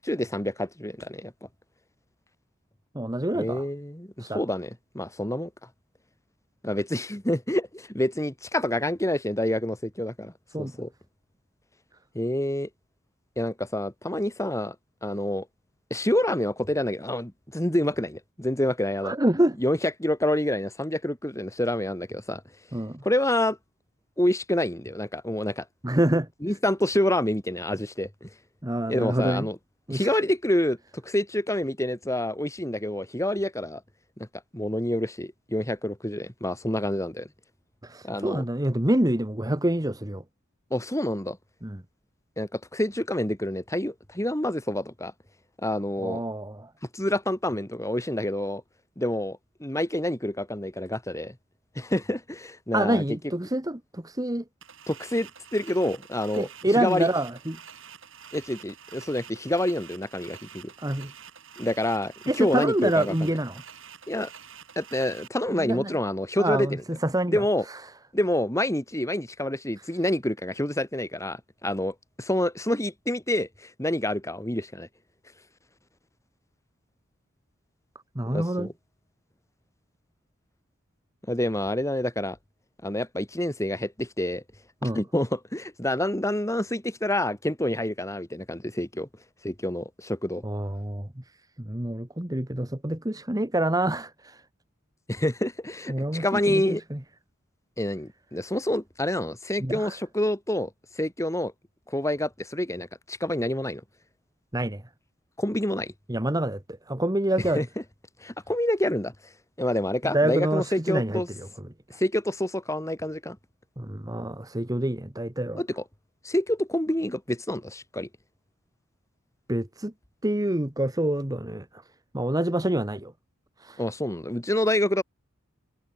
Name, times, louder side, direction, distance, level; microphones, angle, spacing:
voice 1, 0.0-1.3 3.3-5.5 6.6-10.3 10.6-10.9 12.1-12.7 13.4-14.7 15.0-15.5 15.9-19.2 19.6-22.4 23.0-23.6 24.2-25.6 26.4-28.3 28.9-29.6 29.9-33.8 34.2-34.3 34.5-37.3 38.0-38.4 40.7-41.4 42.4-45.1 45.6-46.2 46.9-48.6 49.0-51.3 51.7-53.0 54.9-56.5 56.7-57.1 58.3-60.7 61.6-63.3 64.1-64.3 64.7-66.8 67.3-67.6 68.1-74.9 78.3-78.7 81.3-82.4 82.8-84.4 84.8-89.1 89.4-90.4 95.1-96.8 97.8-100.7 101.0-101.5 101.9-103.8 105.4-105.9 107.5-107.7 108.2-109.1 109.6-111.3 112.0-113.4 115.5-115.8 116.2-118.1 123.8-125.0, left 1 dB, 15° left, 3.2 m, -27 dB
voice 2, 3.0-3.6 4.2-4.4 10.5-10.7 19.0-19.6 22.7-23.0 25.8-26.3 28.6-29.5 29.9-30.2 37.8-40.2 41.6-41.8 46.0-46.7 52.7-54.4 56.4-57.6 60.8-61.1 62.3-63.6 65.5-66.0 66.4-67.8 78.2-78.7 84.8-85.0 90.4-91.2 91.6-94.4 95.9-97.0 99.6-100.0 104.5-104.8 106.1-106.6 106.9-107.6 110.1-111.5 113.8-115.6 119.5-119.9 120.2-121.8 122.1-123.1 123.6-123.8, right 1 dB, 15° right, 1.6 m, -27 dB
sound 1, 54.6-65.3, right 8 dB, 65° right, 6.7 m, -47 dB
head